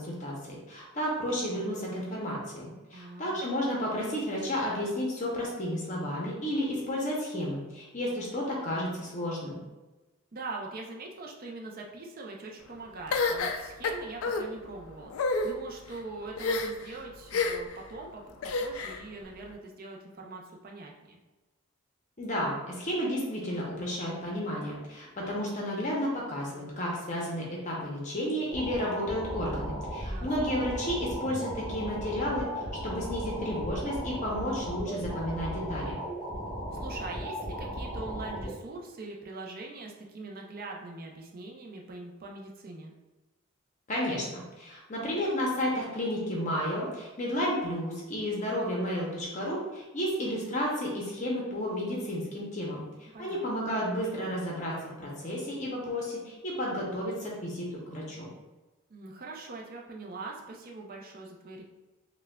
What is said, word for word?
консультации. Так проще вернуться к информации. Также можно попросить врача объяснить все простыми словами или использовать схемы, если что-то кажется сложным. Да, вот я заметила, что именно записывать очень помогает. А вот схемы я пока не пробовала. Думаю, что это можно сделать э, потом, поп- попозже, и, наверное, это сделает информацию понятнее. Да, схемы действительно упрощают понимание, потому что наглядно показывают, как связаны этапы лечения или работают органы. Ясно. Многие врачи используют такие материалы, чтобы снизить тревожность и помочь лучше запоминать детали. Слушай, а есть ли какие-то онлайн-ресурсы или приложения с такими наглядными объяснениями по, им- по медицине? Конечно. Например, на сайтах клиники Майо, Medline Plus и здоровье точка mail точка ру есть иллюстрации и схемы по медицинским темам. Они Понятно. помогают быстро разобраться в процессе и вопросе и подготовиться к визиту к врачу. М, Хорошо, я тебя поняла. Спасибо большое за твои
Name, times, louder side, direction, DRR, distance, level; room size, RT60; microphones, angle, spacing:
voice 1, 0.0-9.6 22.2-35.9 43.9-58.3, equal, 35° left, -3 dB, 0.6 m, -32 dB
voice 2, 2.9-3.4 10.3-21.2 30.0-30.5 36.7-42.9 53.1-53.4 58.9-61.6, right 3 dB, 40° right, 0 dB, 0.5 m, -42 dB
sound 1, 13.1-14.4 15.1-15.5 16.4-16.9 17.3-17.8 18.4-19.0, left 3 dB, 75° left, 0.4 m, -29 dB
sound 2, 28.5-38.5, equal, 10° left, 0.9 m, -36 dB
5.8 x 2.2 x 2.2 m, 1.1 s
head